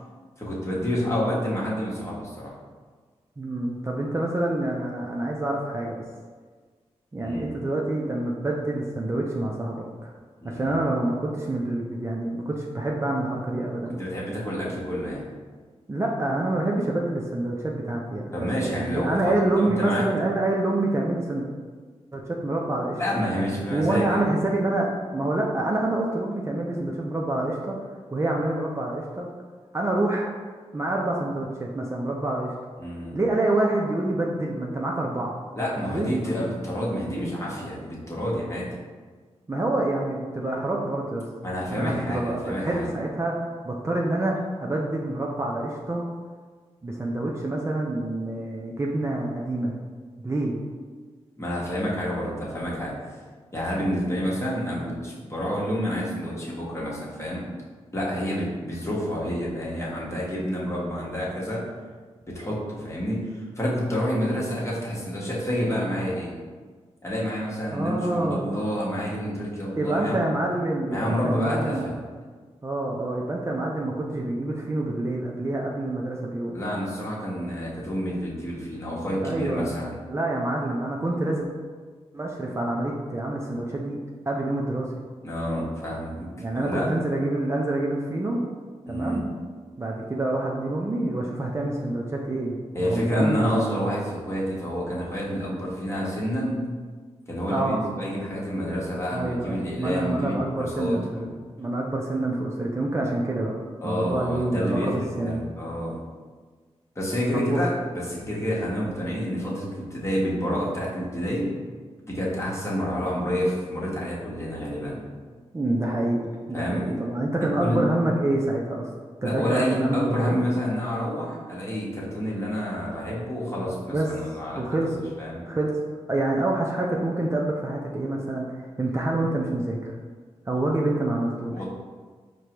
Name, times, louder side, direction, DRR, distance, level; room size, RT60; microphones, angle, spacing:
voice 1, 0.4-2.5 7.2-7.5 10.4-10.7 13.9-15.2 18.3-20.1 22.9-24.2 32.8-33.2 35.5-38.7 41.4-42.9 51.4-53.0 53.5-57.5 57.9-61.7 62.3-66.3 67.0-70.2 70.9-72.0 76.5-80.0 85.2-86.3 86.5-86.9 88.9-89.2 92.7-96.7 97.3-101.3 103.8-105.9 106.9-111.5 112.0-115.0 116.5-116.9 117.6-117.8 119.2-125.4 131.5-131.7, equal, 25° left, -5 dB, 1.1 m, -28 dB
voice 2, 3.4-6.0 7.1-10.1 10.4-14.0 15.9-21.5 22.1-23.0 23.7-27.8 28.1-29.3 29.7-30.3 30.7-32.5 33.1-35.4 35.9-36.5 39.5-41.3 41.7-43.4 43.6-46.0 46.8-49.7 50.2-50.5 67.7-68.6 69.8-71.9 72.6-76.6 79.2-79.8 80.1-81.5 82.1-84.0 84.3-84.9 86.4-88.4 88.9-89.2 89.8-93.4 97.5-97.8 99.1-105.5 107.3-107.6 115.5-118.9 119.2-120.4 123.9-124.2 124.5-125.0 125.5-125.8 126.1-128.5 128.8-129.8 130.5-131.6, right 2 dB, 25° right, -2 dB, 0.4 m, -27 dB
4.7 x 2.2 x 2.9 m, 1.5 s
cardioid pair, 60°, 11 cm